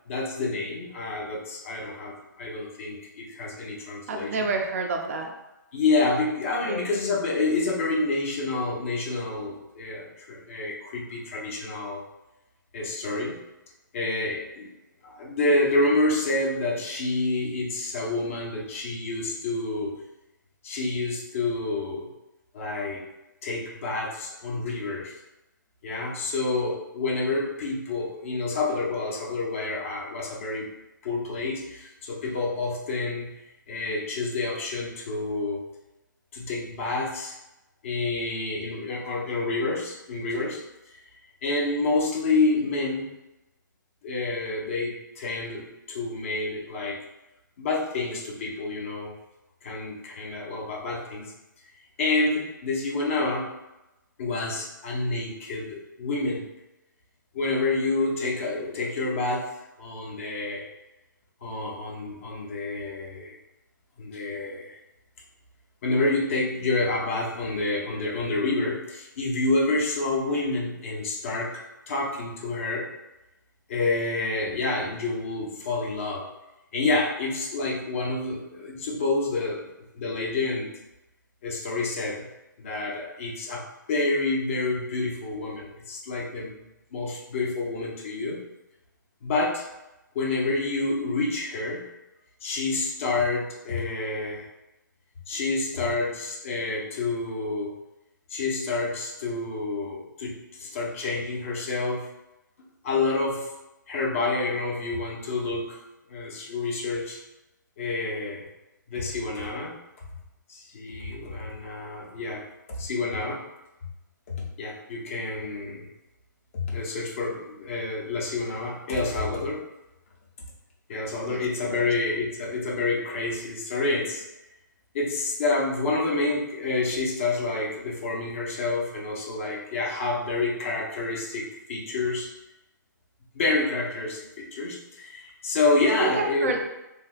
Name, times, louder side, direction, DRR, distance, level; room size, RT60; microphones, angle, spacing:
voice 1, 0.1-4.5 5.7-12.0 12.7-13.4 13.9-14.7 15.0-19.9 20.6-22.1 22.5-23.0 23.4-25.1 25.8-30.7 31.0-33.3 33.7-35.6 36.3-37.3 37.8-40.6 40.9-41.0 41.4-43.1 44.0-47.0 47.6-49.1 49.6-51.3 52.0-53.5 54.2-56.5 57.3-59.5 59.8-60.6 61.4-63.4 64.0-64.8 65.8-72.9 73.7-76.3 76.7-79.6 79.9-80.7 81.4-82.2 82.6-86.6 86.9-88.4 89.2-89.7 90.1-91.8 92.4-94.5 95.3-97.7 98.3-102.1 102.8-103.5 103.9-105.8 106.1-107.2 107.8-108.5 108.9-109.7 110.5-112.4 112.7-113.4 114.3-115.9 116.5-119.6 120.9-124.2 124.9-132.3 133.3-136.6, left 3 dB, 40° left, -2 dB, 0.7 m, -28 dB
voice 2, 4.1-5.3 6.6-6.9 121.2-121.4 121.7-121.9 135.8-136.6, right 4 dB, 45° right, 3 dB, 0.4 m, -29 dB
3.4 x 2.7 x 2.4 m, 0.95 s
figure-of-eight pair, 130°, 11 cm